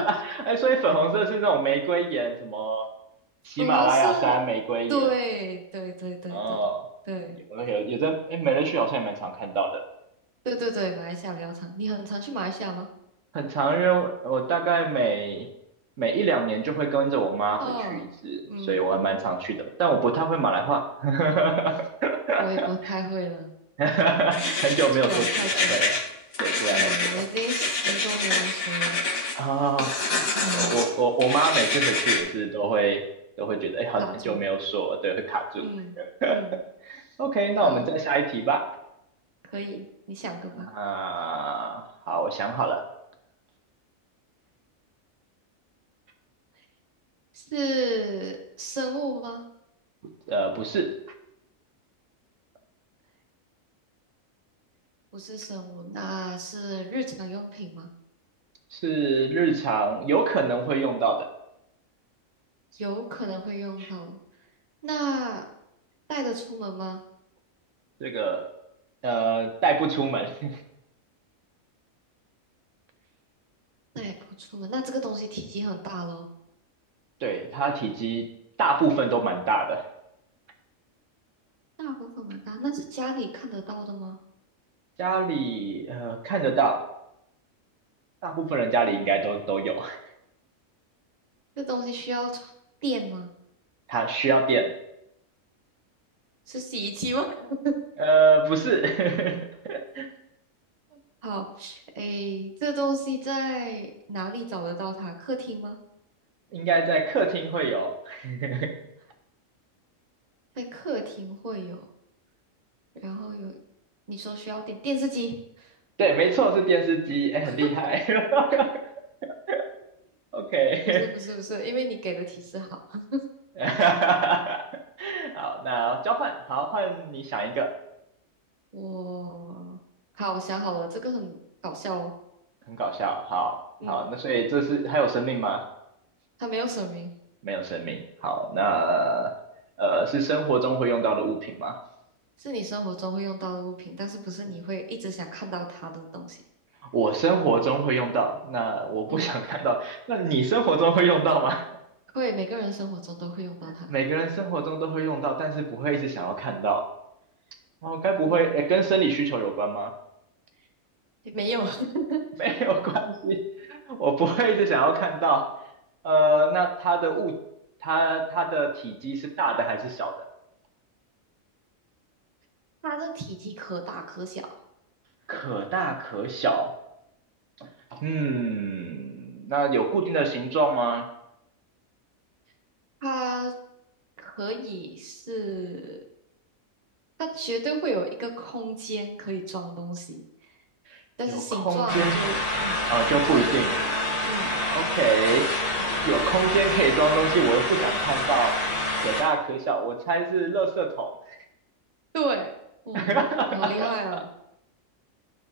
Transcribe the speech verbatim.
哎，所以粉红色是那种玫瑰盐，什么喜马拉雅山玫瑰盐？对对对对哦，对，有有有在哎，美乐趣好像也蛮常看到的。对对对，马来西亚比较常。你很常去马来西亚吗？很常，因为我大概每每一两年就会跟着我妈回去一哦，次，所以我还嗯，蛮常去的。但我不太会马来话，我也不太会了，很久没有不然太出国了。久。对，不然很久。嗯，我已经十多年没出了。啊，我嗯，我我妈每次回去也是都会都会觉得，哎，好像卡住。很久没有说了，对，会卡住。嗯嗯，OK，那我们再好，下一题吧。可以，你想个吧。啊，好，我想好了。是生物吗？呃，不是。不是生物，那是日常用品吗？是日常有可能会用到的。有可能会用到。那带得出门吗？这个呃带不出门。带不出门，那这个东西体积很大咯。对，它体积大部分都蛮大的。大部分蛮大，那是家里看得到的吗？家里呃看得到，大部分人家里应该都都有。这东西需要充电吗？它需要电。是洗衣机吗？呃，不是。好，诶，这东西在哪里找得到它？客厅吗？应该在客厅会有。在客厅会有，然后有，你说需要电，电视机。对，没错，是电视机，哎，很厉害。不是不 OK。是不是，因为你给的提示好。好，那交换，好，换你想一个。我好，我想好了，这个很搞笑哦。很搞笑。好好，那嗯，所以这是还有生命吗？它没有生命。没有生命。好，那呃是生活中会用到的物品吗？是你生活中会用到的物品，但是不是你会一直想看到它的东西。我生活中会用到，那我不想嗯，看到。那你生活中会用到吗？会，每个人生活中都会用到它。每个人生活中都会用到，但是不会一直想要看到。哦，该不会诶跟生理需求有关吗？没有。没有关系，我不会一直想要看到。呃，那它的物，它它的体积是大的还是小的？它的体积可大可小。可大可小。嗯，那有固定的形状吗？它可以是，它绝对会有一个空间可以装东西，但是有形空间，状就嗯啊，就不一定。嗯 OK，有空间可以装东西，我又不想看到，可大可小，我猜是垃圾桶。对，嗯，你好厉害啊！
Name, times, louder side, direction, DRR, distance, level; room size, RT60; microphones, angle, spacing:
voice 1, 0.0-2.9 3.4-5.1 6.3-6.8 7.5-9.8 13.3-15.5 16.0-22.9 23.8-26.0 26.4-27.2 29.3-30.2 30.5-33.0 33.4-35.6 36.0-36.4 36.9-38.6 40.7-42.8 50.3-50.9 58.7-61.3 63.8-63.9 68.0-68.5 69.0-70.6 77.2-78.2 78.6-79.8 85.0-86.8 88.2-90.0 93.9-94.7 98.0-100.1 106.5-108.7 116.0-118.7 119.5-119.6 120.3-121.1 123.6-124.7 125.0-127.7 132.7-133.6 133.8-135.6 137.4-139.3 139.8-141.8 146.9-151.6 153.9-156.8 157.8-159.9 162.4-165.5 166.0-167.4 167.8-170.1 175.3-176.7 177.9-181.0 191.3-192.2 192.9-193.8 194.7-198.6 199.0-201.2 202.9-203.9, right 4 dB, 70° right, 5 dB, 1.2 m, -25 dB
voice 2, 3.6-4.4 4.9-6.6 7.1-7.4 10.4-12.9 17.6-18.1 18.5-18.8 22.4-23.5 25.0-25.8 26.7-29.0 30.3-30.7 34.0-34.4 35.5-36.0 36.3-36.6 37.6-37.9 39.4-40.7 47.3-49.4 55.1-57.9 62.7-64.2 64.8-65.4 66.1-67.0 73.9-76.3 81.8-84.2 88.8-89.0 91.6-92.5 92.8-93.3 96.5-97.7 101.2-105.8 110.6-111.8 113.0-113.5 114.1-115.7 117.4-117.7 120.9-123.2 128.7-129.8 130.2-131.4 131.6-132.1 133.8-134.0 136.4-137.1 142.4-146.4 149.1-149.3 152.1-153.9 158.2-158.4 161.2-162.2 172.8-174.4 183.0-183.5 184.2-186.0 187.2-190.2 191.2-193.5 194.2-194.5 202.1-202.5 202.9-203.2 203.5-204.3, right 2 dB, 35° right, 4 dB, 0.9 m, -31 dB
sound 1, 24.3-26.0 26.3-29.3 29.8-30.9 31.2-32.2, left 3 dB, 85° left, 1.7 m, -26 dB
sound 2, 191.9-199.2, left 1 dB, 50° left, 1.9 m, -27 dB
11.5 x 6.1 x 2.7 m, 0.80 s
omnidirectional pair, 1.4 m